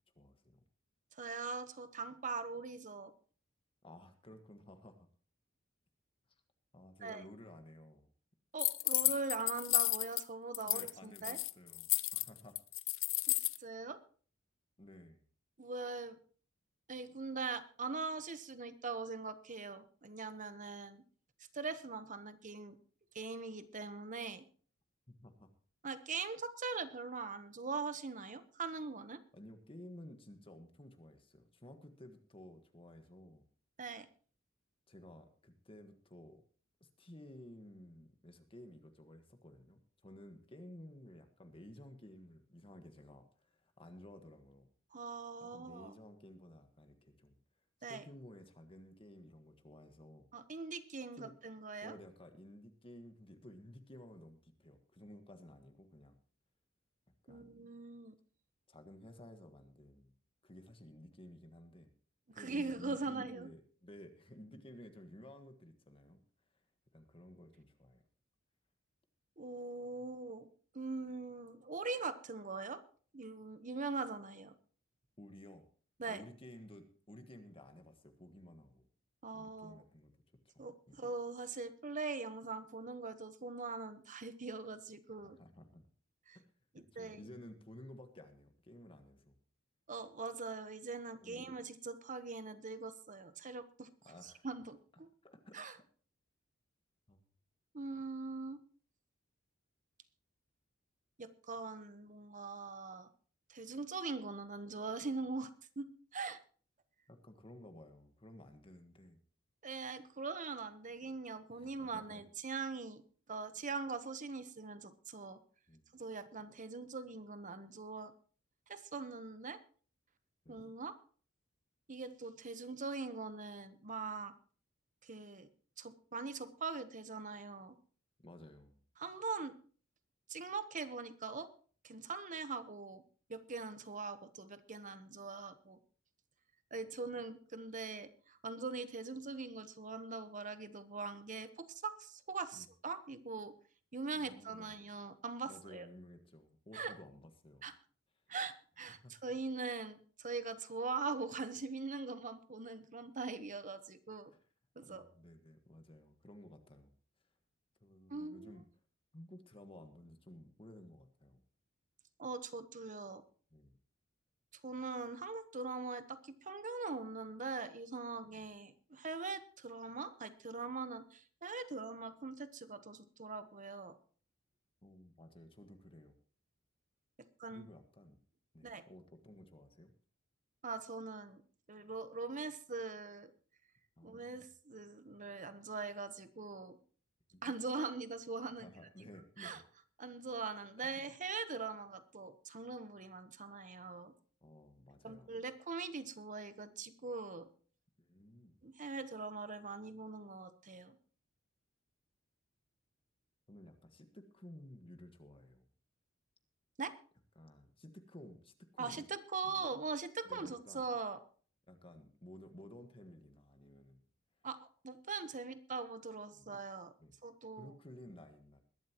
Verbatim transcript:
좋아하세요? 저요, 저 당빠 롤이죠. 아, 그렇구나. 아, 제가 네. 롤을 안 해요. 어, 롤을 안 한다고요? 저보다 네, 안 어리신데? 해봤어요. 진짜요? 네. 왜, 아니, 근데 안 하실 수는 있다고 생각해요. 왜냐면은 스트레스만 받는 게임, 게임이기 때문에. 아, 게임 자체를 별로 안 좋아하시나요? 하는 거는? 아니요, 게임은 진짜 엄청 좋아했어요. 중학교 때부터 좋아해서 네. 제가 그때부터 스팀에서 게임 이것저것 했었거든요. 저는 게임을 약간 메이저한 게임을 이상하게 제가 안 좋아하더라고요. 약간 어, 메이저한 게임보다 약간 이렇게 좀 네. 소규모의 작은 게임 이런 거 좋아해서 어, 인디 게임 스팀 같은 어 거예요? 약간 인디 게임 근데 또 인디 게임하면 너무 딥해요. 그 정도까지는 아니고 그냥 약간 음, 작은 회사에서 만든 그게 사실 인디게임이긴 한데 그래도 그게 이제 인디게임 그거잖아요. 중에 네 인디게임 중에 좀 유명한 것들 있잖아요. 일단 그런 걸 좀 좋아해요. 오, 음, 오리 같은 거요? 유, 유명하잖아요. 오리요. 아 오리 네. 게임도 오리 게임 근데 안 해봤어요. 보기만 하고 오리 게임 어, 같은 것도 좋죠. 저, 네. 저 사실 플레이 영상 보는 걸 더 선호하는 타입이어가지고, 그쵸. 이제, 이제는 보는 것밖에 안 해요. 게임을 안 해서. 어, 맞아요. 이제는 게임을 네. 직접 하기에는 늙었어요. 체력도 없고, 아, 시간도 없고. 음, 약간 뭔가 대중적인 거는 안 좋아하시는 것 같은. 약간 그런가 봐요. 그러면 안 되는데. 에, 그러면 안 되겠냐. 본인만의 취향이, 어, 취향과 소신이 있으면 좋죠. 네. 저도 약간 대중적인 건 안 좋아했었는데, 네. 뭔가 이게 또 대중적인 거는 막, 그, 접, 많이 접하게 되잖아요. 맞아요. 한 번 찍먹해보니까, 어? 괜찮네 하고, 몇 개는 좋아하고, 또 몇 개는 안 좋아하고. 아니, 저는 근데 완전히 대중적인 걸 좋아한다고 말하기도 뭐한 게 폭삭 네. 속았수다? 이거 아, 네. 유명했잖아요. 안 봤어요. 맞아요. 유명했죠. 어, 저도 안 봤어요. 저희는 저희가 좋아하고 관심 있는 것만 보는 그런 타입이어가지고 그래서 아, 네네. 맞아요. 그런 것 같아요. 그 음, 요즘 한국 드라마 안 본 지 좀 오래된 것 같아요. 어 저도요. 네. 저는 한국 드라마에 딱히 편견은 없는데 이상하게 해외 드라마? 아니 드라마는 해외 드라마 콘텐츠가 더 좋더라고요. 어, 맞아요. 저도 그래요. 그리고 약간 약간, 네. 어, 네. 어떤 거 좋아하세요? 아, 저는 그 로, 로맨스, 아, 로맨스를 안 좋아해가지고, 안 좋아합니다. 좋아하는 게 아, 아니고. 네, 네. 안 좋아하는데, 해외 드라마가 또 장르물이 많잖아요. 어, 약간 맞아요. 블랙 코미디 좋아해가지고, 음, 해외 드라마를 많이 보는 것 같아요. 저는 약간 시트콤류를 좋아해요. 네? 약간 시트콤, 아, 시트콤 시트콤! 있잖아요. 어, 시트콤 네, 약간 좋죠. 약간 모더, 모던 패밀리나 아니면은 아, 못뱀 재밌다고 뭐, 들었어요. 네. 저도, 브루클린 나인나인.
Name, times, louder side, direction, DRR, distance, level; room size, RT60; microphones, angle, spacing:
voice 1, 0.1-0.6 3.8-5.1 6.7-8.1 10.7-12.6 13.3-13.5 14.8-15.2 25.1-25.5 29.3-33.4 34.9-36.4 36.8-44.7 45.4-47.4 47.9-50.3 51.1-51.4 51.8-56.2 57.2-57.6 58.7-60.1 60.4-61.9 62.3-66.2 66.5-66.6 66.9-68.0 75.2-75.7 76.0-78.9 79.3-80.1 80.5-81.0 85.2-85.9 86.3-86.5 86.7-89.4 91.2-91.5 94.0-94.5 95.2-95.8 97.1-97.3 107.1-109.2 111.5-112.2 115.7-115.9 120.4-120.6 128.2-128.8 142.5-142.7 144.1-144.7 145.5-147.7 149.0-149.1 154.3-154.4 154.8-156.9 157.8-158.6 159.1-161.4 163.5-163.8 168.3-168.5 174.8-176.1 177.5-178.2 178.5-179.9 184.0-184.5 187.3-187.4 188.6-189.6 190.8-191.0 194.4-195.3 198.0-198.6 203.5-205.7 207.3-209.1 209.4-209.7 210.2-210.8 211.7-214.0 216.3-216.5 217.0-217.1 217.6-218.6, left 1 dB, 25° left, 7 dB, 1.5 m, -55 dB
voice 2, 1.2-3.1 7.0-7.2 8.5-11.4 13.3-14.0 15.6-16.2 16.9-21.0 21.5-22.7 23.1-24.4 25.8-29.2 33.8-34.1 44.9-45.9 47.8-48.0 50.3-51.9 57.3-58.1 62.3-63.5 69.4-70.5 70.7-72.8 73.1-74.5 76.0-76.2 79.2-79.8 80.6-85.4 86.3-86.4 86.7-87.3 89.9-93.9 94.2-95.1 95.5-95.8 97.7-98.6 101.2-103.1 103.5-105.5 105.8-106.4 109.6-113.0 113.3-115.4 115.9-118.1 118.7-119.6 120.5-120.9 121.9-124.3 125.0-125.5 125.8-127.7 129.0-129.5 130.3-131.5 131.8-133.0 133.3-135.8 136.7-143.5 143.9-145.9 146.7-146.9 147.6-147.7 148.3-154.3 154.8-155.1 158.1-158.6 162.2-163.2 164.6-173.9 177.4-177.7 178.6-178.8 180.6-181.4 181.7-183.3 184.0-186.8 187.4-188.7 189.4-189.6 190.0-194.1 195.0-197.5 198.6-201.0 206.8-207.0 208.8-211.2 214.4-216.9 217.2-217.7, right 4 dB, 40° right, 12 dB, 1.1 m, -42 dB
sound 1, 8.6-10.2 10.5-10.9 11.2-13.6, left 19 dB, 70° left, 0.5 m, -32 dB
21.5 x 11.5 x 3.0 m, 0.41 s
head